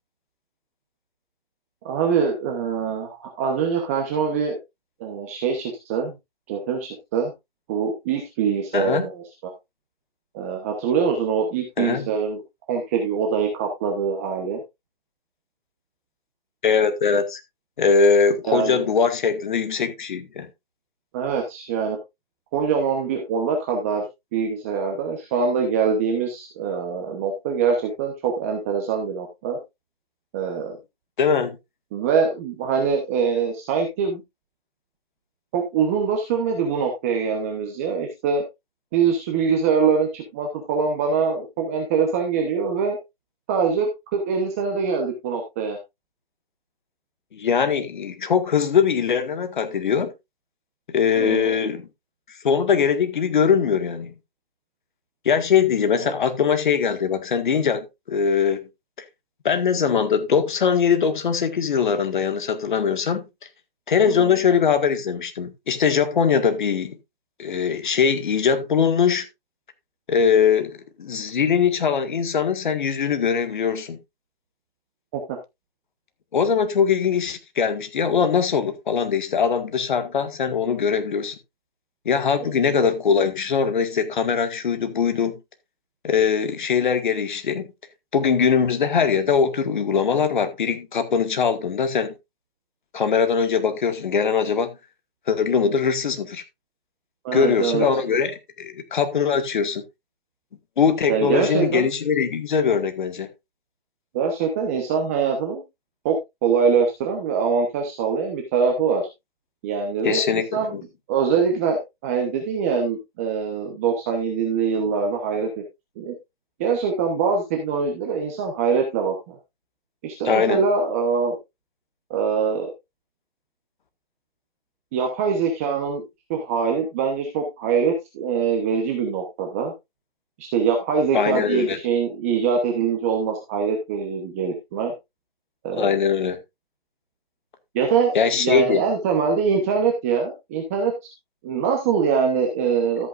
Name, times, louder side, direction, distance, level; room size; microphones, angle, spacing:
voice 1, 1.8-4.6 5.0-6.1 6.5-7.3 7.7-9.2 10.3-12.4 12.7-14.6 18.5-18.8 21.1-22.0 22.5-24.0 24.3-29.6 30.3-30.8 31.9-34.2 35.5-38.4 38.9-43.0 43.5-45.8 51.1-51.6 56.0-56.1 64.1-64.3 75.3-75.4 82.4-82.7 97.2-97.9 101.1-101.9 104.1-105.6 106.0-109.1 109.6-110.7 111.1-115.6 116.0-116.1 116.6-119.3 120.0-121.3 122.1-122.7 124.9-126.0 126.3-129.7 130.4-134.9 135.6-136.0 137.7-140.9 141.4-143.1, right 6 dB, 15° right, 0.9 m, -23 dB
voice 2, 8.7-9.0 11.8-12.1 16.6-17.4 17.8-20.5 31.2-31.6 47.3-50.1 50.9-51.9 52.4-54.1 55.2-58.7 59.4-63.3 63.9-67.0 67.4-69.2 70.1-74.0 76.3-81.3 82.0-85.4 86.0-87.7 88.1-92.1 92.9-94.7 95.3-96.4 97.3-99.8 100.8-103.3 110.0-110.8 120.2-120.6 131.1-131.8 135.7-136.4 138.1-138.9, left 6 dB, 50° left, 1.7 m, -21 dB
13.5 x 8.3 x 2.5 m
hypercardioid pair, 165°, 30 cm